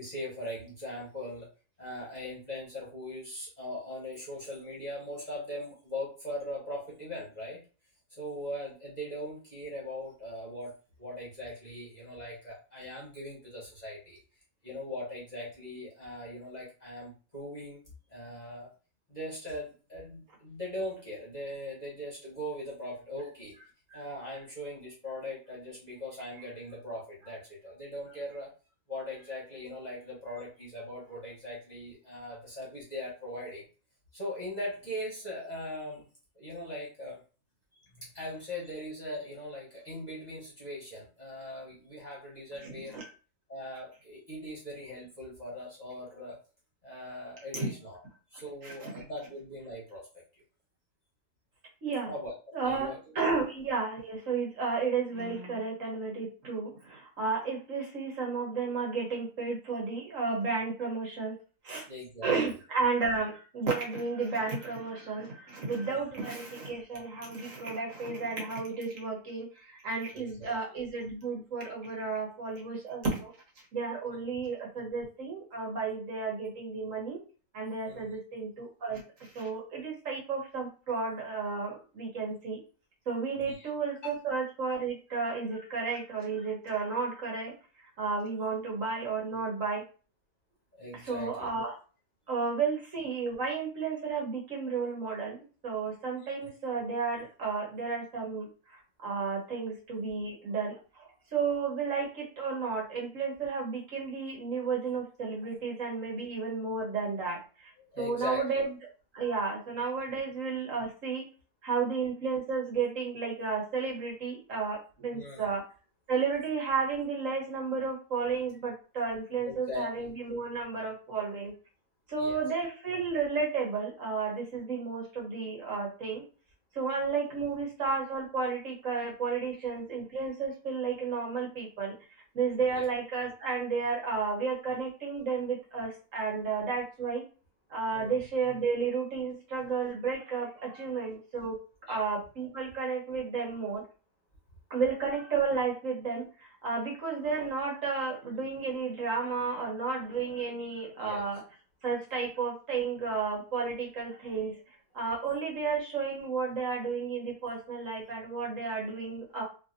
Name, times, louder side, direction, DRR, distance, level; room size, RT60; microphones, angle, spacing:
voice 1, 0.0-1.5 1.8-7.6 8.1-14.2 14.6-17.8 18.1-18.7 19.1-23.5 23.9-28.5 28.9-33.6 34.1-36.0 36.3-37.2 37.7-43.0 43.5-46.4 46.8-48.0 48.3-50.1 52.1-52.3 52.6-53.0 61.9-62.3 65.9-66.0 70.1-70.6 77.9-78.1 83.4-83.7 84.0-84.1 90.8-91.5 107.8-108.4 115.1-115.5 119.4-120.0 122.2-122.4 127.3-127.4 132.7-132.8 137.9-138.2 141.9-142.0 151.0-151.2, left 1 dB, 30° left, -5 dB, 1.1 m, -40 dB
voice 2, 42.6-43.0 47.5-47.7 48.6-49.0 51.8-52.1 52.5-52.9 53.1-61.3 61.6-61.8 62.2-73.3 73.7-77.2 77.5-82.6 83.1-87.5 88.0-89.8 91.0-91.8 92.3-107.7 108.0-108.7 109.1-111.3 111.6-115.6 116.1-121.5 122.1-126.2 126.7-131.9 132.3-137.2 137.7-141.6 141.9-143.8 144.7-151.4 151.8-154.5 154.9-159.4, right 5 dB, 60° right, -1 dB, 1.3 m, -32 dB
3.0 x 2.6 x 2.5 m, 0.36 s
omnidirectional pair, 1.6 m